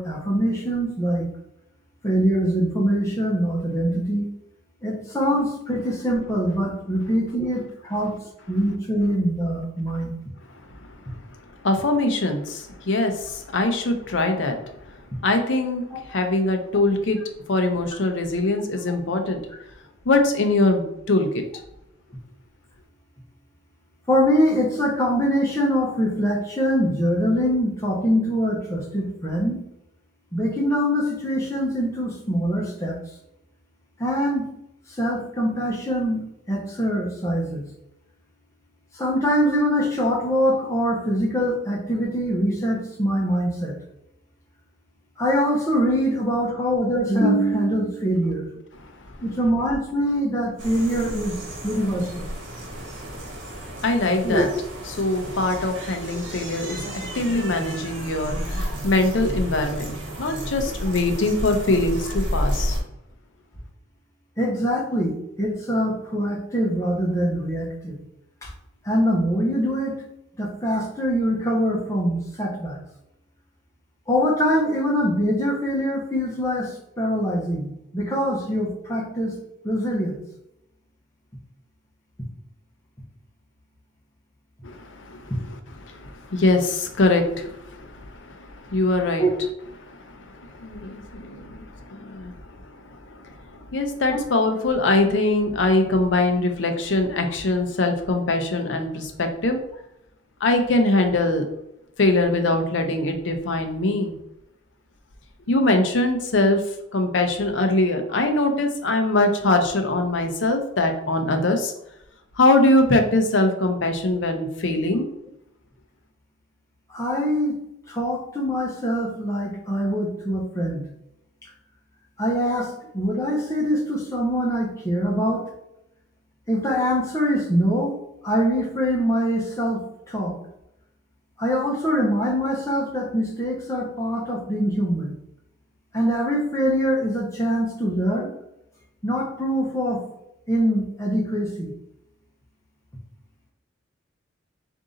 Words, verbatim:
Affirmations like failure is information, not identity. It sounds pretty simple, but repeating it helps retrain the mind. Affirmations. Yes, I should try that. I think having a toolkit for emotional resilience is important. What's in your toolkit? For me, it's a combination of reflection, journaling, talking to a trusted friend, breaking down the situations into smaller steps, and self compassion exercises. Sometimes even a short walk or physical activity resets my mindset. I also read about how others have handled failure. It reminds me that failure is universal. I like that. So, part of handling failure is actively managing your mental environment, not just waiting for feelings to pass. Exactly. It's a proactive rather than reactive. And the more you do it, the faster you recover from setbacks. Over time, even a major failure feels less paralyzing because you've practiced resilience. Yes, correct. You are right. Yes, that's powerful. I think I combine reflection, action, self compassion, and perspective. I can handle failure without letting it define me. You mentioned self compassion earlier. I notice I'm much harsher on myself than on others. How do you practice self compassion when failing? I talk to myself like I would to a friend. I ask, would I say this to someone I care about? If the answer is no, I reframe my self talk. I also remind myself that mistakes are part of being human, and every failure is a chance to learn, not proof of inadequacy.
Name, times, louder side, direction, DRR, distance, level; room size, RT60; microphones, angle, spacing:
voice 1, 0.0-1.3 2.0-4.3 4.8-8.1 8.5-10.2 15.9-16.0 24.1-29.6 30.3-33.0 34.0-34.5 35.0-37.7 39.0-43.8 45.2-48.5 49.2-51.4 51.6-52.3 54.2-54.5 64.4-68.0 68.4-68.5 68.8-70.0 70.4-72.8 74.1-79.3 79.6-80.2 89.2-89.3 94.1-94.2 116.9-117.6 117.9-120.9 122.2-125.4 126.5-128.0 128.2-130.4 131.4-135.1 135.9-138.3 139.0-140.0 140.5-141.7, equal, 15° left, -3 dB, 0.9 m, -23 dB
voice 2, 11.6-14.6 15.2-17.2 17.5-19.4 20.1-21.3 52.7-52.8 53.7-54.5 54.9-62.8 84.6-85.5 85.8-89.3 89.9-92.3 92.8-99.6 100.4-101.6 102.0-104.1 105.5-106.6 106.9-111.7 112.4-115.1, left 2 dB, 70° left, 5 dB, 0.6 m, -22 dB
sound 1, 50.6-62.8, equal, 70° right, 1.3 m, -31 dB
3.8 x 2.7 x 3.8 m, 0.83 s
head